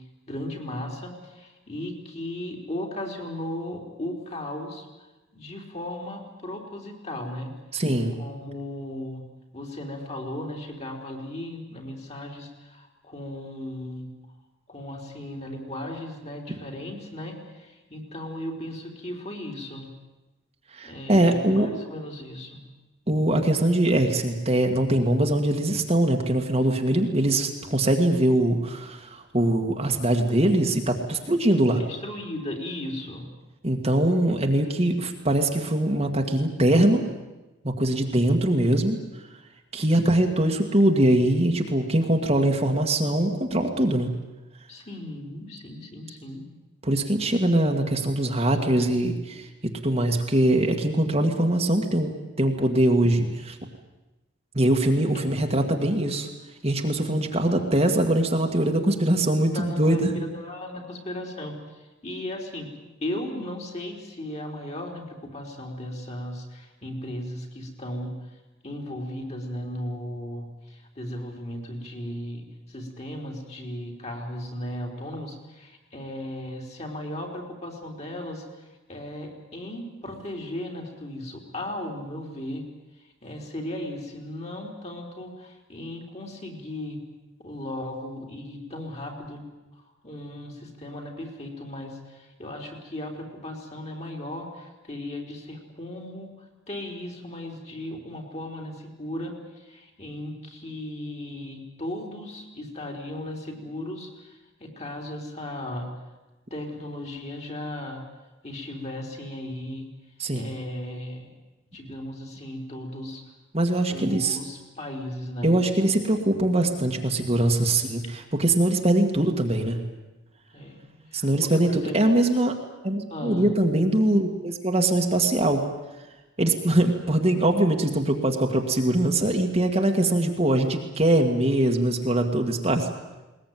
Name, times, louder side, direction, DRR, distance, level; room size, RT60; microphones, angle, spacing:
voice 1, 0.3-4.9 5.3-7.5 8.2-9.2 9.5-14.1 14.7-19.9 20.8-22.6 31.8-33.3 44.7-46.5 55.1-55.3 59.5-62.7 63.0-68.1 68.6-82.7 83.2-87.0 87.4-89.4 89.7-96.3 96.7-105.9 106.5-108.0 108.4-109.9 110.3-111.3 111.7-113.2 113.9-115.6 120.5-122.1 123.1-123.5, left 1 dB, 35° left, 1 dB, 3.8 m, -36 dB
voice 2, 7.7-8.2 20.7-21.7 23.1-31.8 33.6-37.0 37.6-39.0 39.7-44.1 46.8-52.1 52.4-53.7 54.5-56.3 56.6-60.1 110.2-110.5 113.5-114.4 115.4-119.8 121.1-122.6 122.8-125.6 126.4-132.9, right 1 dB, 30° right, 2 dB, 1.9 m, -22 dB
21.0 x 20.0 x 9.3 m, 1.1 s
head